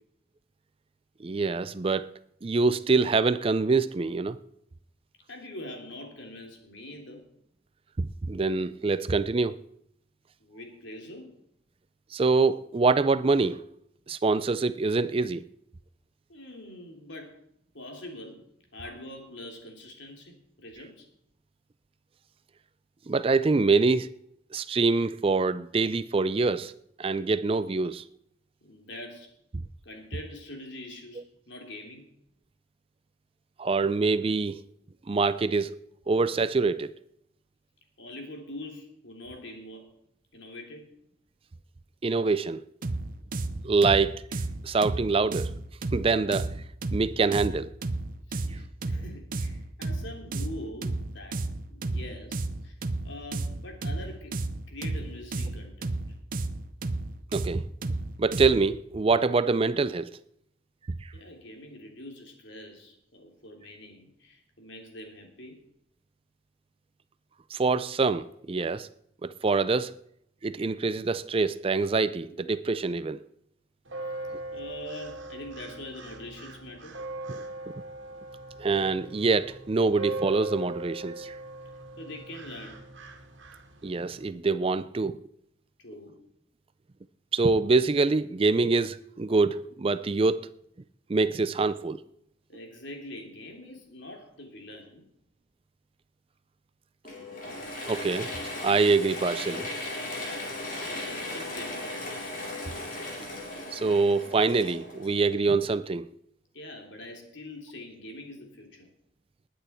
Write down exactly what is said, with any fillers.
Yes, but you still haven't convinced me, you know. And you have not convinced me either. Then let's continue. With pleasure. So, what about money? Sponsorship isn't easy. Hmm, but possible. Hard work plus consistency results. But I think many stream for daily for years and get no views. That's content strategy issues, not gaming. Or maybe market is oversaturated. Only for those who not invo- innovated. Innovation, like shouting louder than the mic can handle. Uh, some do that, yes, uh, but other c- create a listening content. Okay. But tell me, what about the mental health? Yeah, gaming reduce stress uh, for many, makes them happy. For some, yes, but for others, it increases the stress, the anxiety, the depression, even. Uh, I think that's why the moderations matter. And yet, nobody follows the moderations. So they can learn Yes, if they want to. to So basically, gaming is good, but youth makes it harmful. exactly. Game is not the villain. Okay, I agree partially. Okay. So finally, we agree on something. Yeah, but I still saying gaming is the future.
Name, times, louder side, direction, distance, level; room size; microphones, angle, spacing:
voice 1, 1.2-2.1 2.4-4.4 8.0-9.6 12.1-13.6 14.1-15.4 23.1-24.1 24.5-26.7 27.0-28.0 33.6-34.6 35.1-35.8 36.1-36.9 42.0-42.6 43.6-44.2 44.6-45.5 45.9-46.5 46.9-47.7 57.3-57.7 58.2-60.1 67.5-68.9 69.2-69.9 70.4-73.2 78.6-81.4 83.8-85.2 87.3-90.5 91.1-92.0 97.9-98.3 98.6-99.7 103.7-106.1, right 4 dB, 30° right, 0.4 m, -25 dB
voice 2, 5.3-7.2 10.4-11.3 16.3-17.4 17.7-18.4 18.7-21.1 28.6-29.3 29.8-32.1 38.0-39.9 40.3-40.9 48.3-51.4 51.7-52.8 53.0-54.4 54.7-56.0 61.1-65.6 74.5-76.9 82.0-82.8 85.8-86.2 92.5-95.0 100.4-100.5 100.9-102.3 106.5-108.9, left 1 dB, 70° left, 3.3 m, -44 dB
sound 1, 42.8-58.7, right 2 dB, 45° right, 0.8 m, -33 dB
sound 2, 73.9-84.3, right 2 dB, 80° right, 1.9 m, -40 dB
Mechanisms / Drill, 97.0-105.7, left 1 dB, 45° left, 3.8 m, -37 dB
20.0 x 9.0 x 4.4 m
head